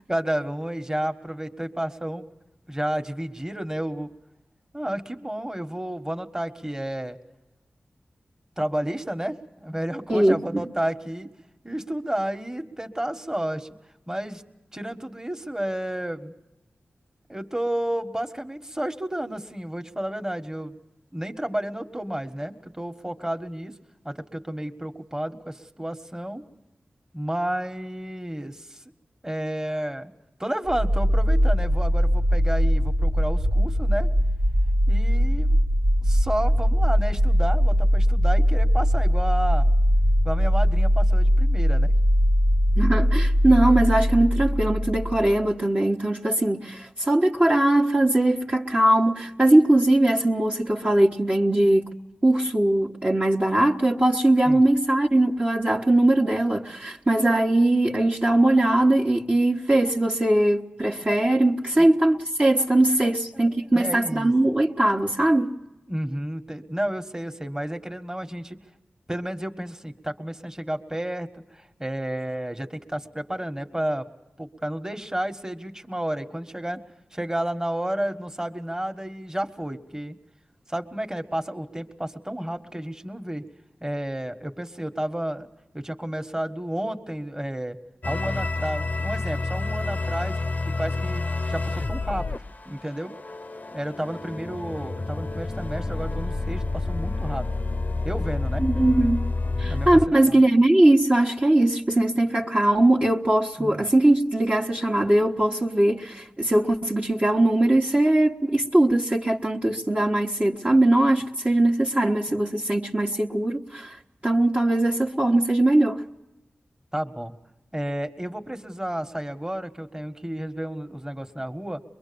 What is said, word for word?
cada um e já aproveitou e passou um, já dividiram, né? O, ah, que bom, eu vou, vou anotar aqui, é trabalhista, né? A melhor coisa, já vou Isso. anotar aqui, e estudar e tentar a sorte. Mas, tirando tudo isso, é, eu tô basicamente só estudando, assim, vou te falar a verdade. Eu nem trabalhando eu tô mais, né? Porque eu tô focado nisso, até porque eu tô meio preocupado com essa situação. Mas é, tô levando, tô aproveitando, né? Vou, agora eu vou pegar e vou procurar os cursos, né? E só vamos lá, né? Estudar, voltar para estudar e querer passar, igual a, igual a minha madrinha passou de primeira, né? Não, mas eu acho que é muito tranquilo, é muito decoreba também. Então, tipo assim, só decorar, fazer, ficar calmo. Mas, inclusive, essa moça que eu falei que vende curso é mais barato, eu posso te enviar uma Sim. mensagem no- pelo WhatsApp, o número dela. Mas aí a gente dá uma olhada e, e vê se você prefere, porque você ainda tá muito cedo, você tá no sexto, tem que começar É a estudar isso. no oitavo, sabe? Uhum, tem- Não, eu sei, eu sei, mas é querendo ou não, a gente, pelo menos eu penso assim, que tá começando a chegar perto, é, já tem que estar se preparando, né, para não deixar isso ser de última hora. E quando chegar, chegar lá na hora, não sabe nada e já foi, porque sabe como é que é, né? Passa, o tempo passa tão rápido que a gente não vê. É, eu pensei, eu tava, eu tinha começado ontem, é, há um ano atrás, um exemplo, só um ano atrás, e parece que já passou tão rápido, entendeu? Era, eu tava no primeiro, eu tava no primeiro semestre, agora eu tô no sexto, passou muito rápido. Eu vendo, né? Uhum. Na minha Ah, mas percepção. Guilherme, é isso, eu acho que é isso. Tipo assim, você tem que ficar calmo. Eu posso, Uhum. assim que a gente desligar essa chamada, eu posso ver se eu consigo te enviar o número e você estuda, se você quer tanto estudar mais cedo, sabe? Não acho que seja necessário, mas se você se sente mais seguro, então talvez dessa forma seja melhor. Tá bom. É, eu vou precisar sair agora, que eu tenho que resolver um- os negócios na rua.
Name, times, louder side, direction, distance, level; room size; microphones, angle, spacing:
voice 1, 0.1-2.3 2.7-4.1 4.7-7.2 8.6-11.3 11.6-13.7 14.1-14.4 14.7-16.3 17.3-20.7 21.1-23.7 24.0-26.4 27.1-28.8 29.2-30.1 30.4-34.1 34.9-35.6 36.0-39.7 40.2-41.9 54.5-54.6 61.7-61.9 63.0-64.3 65.9-68.6 69.1-74.1 74.4-76.8 77.1-80.1 80.7-83.4 83.8-85.5 85.7-87.8 88.0-90.4 90.7-92.3 92.6-93.1 93.7-97.5 98.0-98.6 99.6-99.9 100.3-100.4 103.6-103.8 116.9-117.4 117.7-121.8, right 1 dB, 15° right, 1.6 m, -31 dB
voice 2, 10.1-10.4 42.8-51.9 52.2-65.6 98.6-99.3 99.6-114.0 114.2-116.0, right 1 dB, 30° right, 1.3 m, -20 dB
sound 1, 30.7-45.4, equal, 60° right, 1.0 m, -21 dB
sound 2, 88.0-100.1, left 3 dB, 40° left, 0.7 m, -29 dB
23.5 x 22.5 x 7.0 m
cardioid pair, 45°, 4 cm